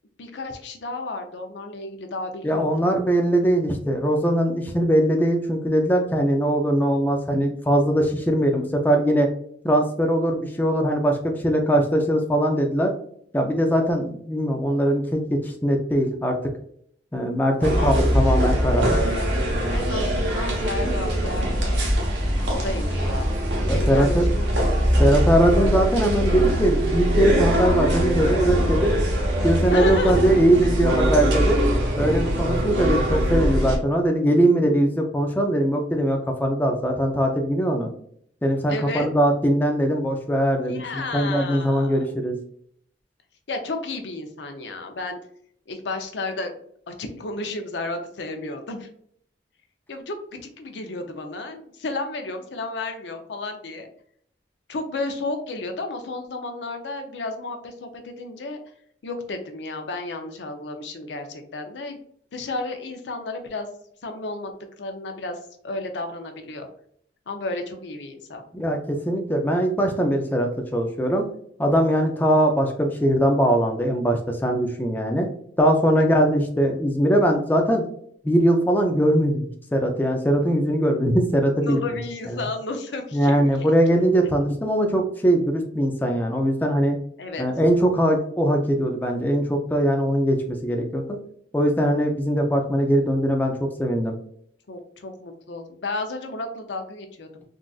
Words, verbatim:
Birkaç kişi daha vardı. Onlarla ilgili daha bilgi Ya alamadım. onlar belli değil işte. Rozan'ın işleri belli değil çünkü dediler ki hani ne olur ne olmaz hani fazla da şişirmeyelim. Bu sefer yine transfer olur bir şey olur hani başka bir şeyle karşılaşırız falan dediler. Ya bir de zaten bilmiyorum onların ket geçişi net değil artık. E, Mert'e kaldı tamamen karar. Ben de öyle algıladım. O da ilgili. Ya Serhat'ı Serhat'ı aradım zaten hemen dedi ki bir şey haber var. Şimdi dedi evet dedi. Bir senaryo diye iyi bir şey haber dedi. Öyle bir konuşunca dedi çok sevindi zaten o. Dedi geleyim mi dedi yüzde konuşalım dedim. Yok dedim yok kafanı dağıt zaten tatil günü onu. Dedim sen kafanı Evet. dağıt dinlen dedim boş ver dedim. Şimdi sen geldiğin Ya. zaman görüşürüz. Ya çok iyi bir insan ya. Ben ilk başlarda açık konuşayım Serhat'ı sevmiyordum. Yok çok gıcık gibi geliyordu bana. Selam veriyorum, selam vermiyor falan diye. Çok böyle soğuk geliyordu ama son zamanlarda biraz muhabbet sohbet edince yok dedim ya ben yanlış algılamışım gerçekten de. Dışarı insanlara biraz samimi olmadıklarına biraz öyle davranabiliyor. Ama böyle çok iyi bir insan. Ya kesinlikle. Ben ilk baştan beri Serhat'la çalışıyorum. Adam yani ta başka bir şehirden bağlandı en başta sen düşün yani. Daha sonra geldi işte İzmir'e. Ben zaten bir yıl falan görmedim hiç Serhat'ı. Yani Serhat'ın yüzünü görmedim. Hiç Serhat'ı Nasıl bilmiyorum bir yani. insan, nasıl bir Yani buraya kimlik. gelince tanıştım ama çok şey dürüst bir insan yani. O yüzden hani e, Evet. en çok ha- o hak ediyordu bence. En çok da yani onun geçmesi gerekiyordu. O yüzden hani bizim departmana geri döndüğüne ben çok sevindim. Çok çok mutlu oldum. Ben az önce Murat'la dalga geçiyordum.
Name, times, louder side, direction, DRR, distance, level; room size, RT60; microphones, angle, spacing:
voice 1, 0.2-3.0 17.8-18.0 18.3-18.7 19.7-21.8 22.5-23.4 23.7-24.8 29.7-30.4 38.7-39.1 40.7-42.1 43.5-45.2 45.7-46.5 46.9-48.9 49.9-53.9 54.7-58.6 59.0-62.0 62.3-63.7 64.0-64.5 64.8-65.4 65.6-66.7 67.3-68.4 76.0-76.2 81.6-83.6 87.2-87.4 94.7-97.4, left 2 dB, 75° left, 5 dB, 0.6 m, -32 dB
voice 2, 2.4-9.3 9.6-12.9 13.3-16.4 17.1-18.9 23.7-24.3 25.0-28.9 29.4-31.6 32.0-37.9 38.4-42.4 68.5-71.3 71.6-75.3 75.6-77.8 78.2-81.8 83.1-87.0 87.4-91.2 91.5-94.1, right 1 dB, 10° left, 2 dB, 0.4 m, -21 dB
sound 1, 17.6-33.8, equal, 75° right, 0.9 m, -22 dB
3.7 x 2.4 x 2.3 m, 0.64 s
head